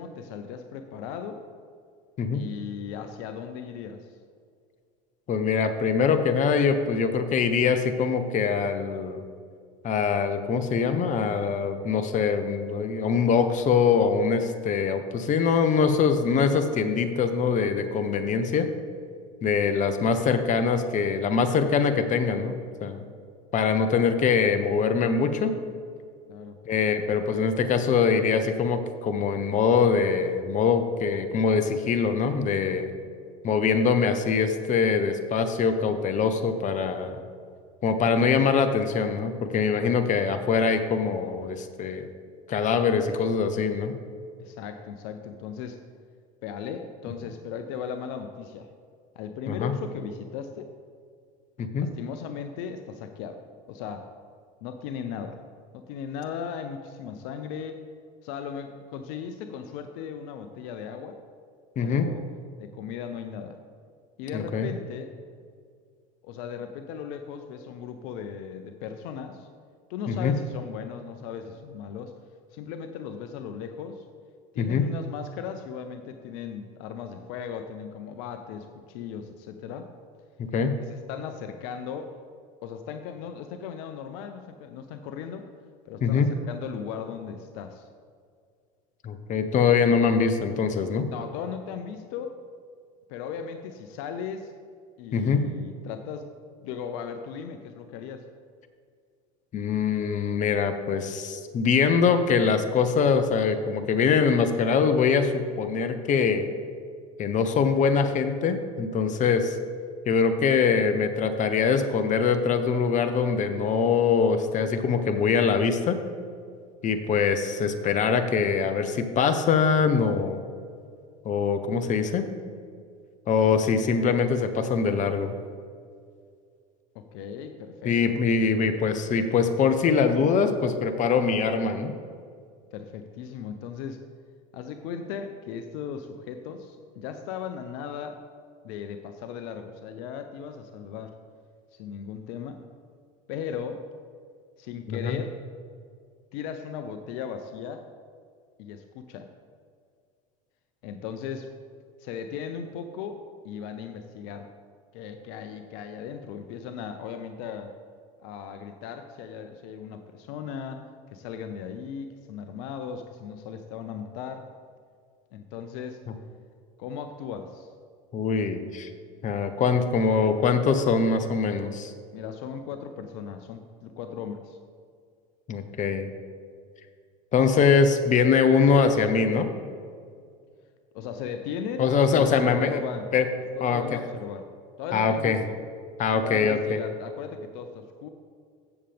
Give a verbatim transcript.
¿Cómo te saldrías preparado uh-huh. y hacia dónde irías? Pues mira, primero que nada, yo, pues yo creo que iría así como que al, al ¿cómo se llama? A, no sé, a un Oxxo, a un este, pues sí, no, no, esos, no esas tienditas, ¿no? De, de conveniencia, de las más cercanas que, la más cercana que tengan, ¿no? O sea, para no tener que moverme mucho. Claro. Eh, pero pues en este caso iría así como, que- como en modo de, modo que, como de sigilo, ¿no? De moviéndome así este despacio, cauteloso para, como para no llamar la atención, ¿no? Porque me imagino que afuera hay como este cadáveres y cosas así, ¿no? Exacto, exacto. Entonces, véale. Entonces, pero ahí te va la mala noticia. Al primer Ajá. Oxxo que visitaste, Ujú. lastimosamente está saqueado. O sea, no tiene nada. No tiene nada, hay muchísima sangre. O sea, lo me conseguiste con suerte una botella de agua, Ujú. pero de comida no hay nada. Y de Ok. repente, o sea, de repente a lo lejos ves a un grupo de, de personas. Tú no sabes si Ujú. son buenos, no sabes si son malos. Simplemente los ves a lo lejos. Tienen unas Ujú. máscaras y obviamente tienen armas de fuego, tienen como bates, cuchillos, etcétera. Ok. Y se están acercando, o sea, están, ca- no, están caminando normal, no están, ca- no están corriendo, pero están Ujú. acercando al lugar donde estás. Ok. Todavía no me han visto entonces, ¿no? No, todos no te han visto, pero obviamente si sales y Ujú. tratas, digo, a ver, tú dime, ¿qué es lo que harías? Mm, mira, pues viendo que las cosas, o sea, como que vienen enmascarados, voy a suponer que, que no son buena gente. Entonces, yo creo que me trataría de esconder detrás de un lugar donde no esté así como que muy a la vista y pues esperar a que a ver si pasan o, o ¿cómo se dice? O si simplemente se pasan de largo. Ok, Y, perfecto, y, y, pues, y pues por si las dudas, pues preparo mi arma, ¿no? perfectísimo. Entonces, haz de cuenta que estos sujetos ya estaban a nada de, de pasar de largo, o sea, ya te ibas a salvar sin ningún tema, pero sin Ajá. querer tiras una botella vacía y escuchan. Entonces se detienen un poco y van a investigar qué, qué hay, qué hay adentro. Empiezan a, obviamente, a, a gritar si hay, si hay alguna persona, que salgan de ahí, que están armados, que si no sales te van a matar. Entonces, ¿cómo actúas? Uy, ah, ¿cuánto, como, cuántos son más o menos? Mira, son cuatro personas, son cuatro hombres. Ok. Entonces viene uno hacia mí, ¿no? O sea, se O detienen sea, o sea, o y sea, me, me- observan, pe- ah, ok. observan, observan. Todavía no Ah, te han ok. visto. Ah, ok, Van a ok. investigar. Acuérdate que todo está oscuro.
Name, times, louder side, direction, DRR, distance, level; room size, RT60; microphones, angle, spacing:
voice 1, 0.0-1.4 2.3-4.2 26.3-26.6 44.4-45.8 46.4-48.7 49.2-50.7 51.8-53.4 53.7-54.1 54.6-55.4 55.7-57.8 58.2-61.2 61.8-62.2 62.6-63.6 64.2-65.1 66.2-69.5 69.9-72.1 72.5-74.1 74.5-79.9 80.6-82.1 82.6-85.5 85.9-87.9 91.1-92.3 93.1-94.5 95.0-96.3 96.6-98.2 126.9-128.2 132.7-134.0 134.5-138.2 138.6-141.1 141.8-142.6 143.3-143.8 144.6-145.4 146.3-147.9 148.6-149.3 150.8-151.5 152.0-154.5 154.9-157.7 158.2-160.8 161.1-164.5 165.3-166.0 166.8-167.7 172.1-174.6 180.9-181.9 182.1-183.1 183.6-184.5 184.8-185.6 186.1-188.1, left 7 dB, 75° left, 7 dB, 0.7 m, -37 dB
voice 2, 5.3-9.2 9.8-18.7 19.4-23.0 23.5-25.5 26.7-32.9 33.4-37.2 37.8-42.1 42.5-43.9 49.5-49.7 51.6-51.9 61.8-62.1 64.3-64.7 70.1-70.4 74.6-74.9 80.5-80.8 86.0-86.3 89.0-91.1 95.1-95.5 99.5-106.5 107.2-109.5 110.1-116.0 116.8-120.4 121.2-122.3 123.3-125.4 127.8-131.9 144.9-145.2 168.1-168.9 169.2-171.9 175.5-176.1 177.3-179.5 181.8-182.8 183.1-183.2 183.6-183.8 184.9-185.4 186.0-186.8, left 5 dB, 40° left, 8 dB, 1.0 m, -23 dB
15.5 x 7.0 x 3.5 m, 2.1 s
supercardioid pair, 95°, 19 cm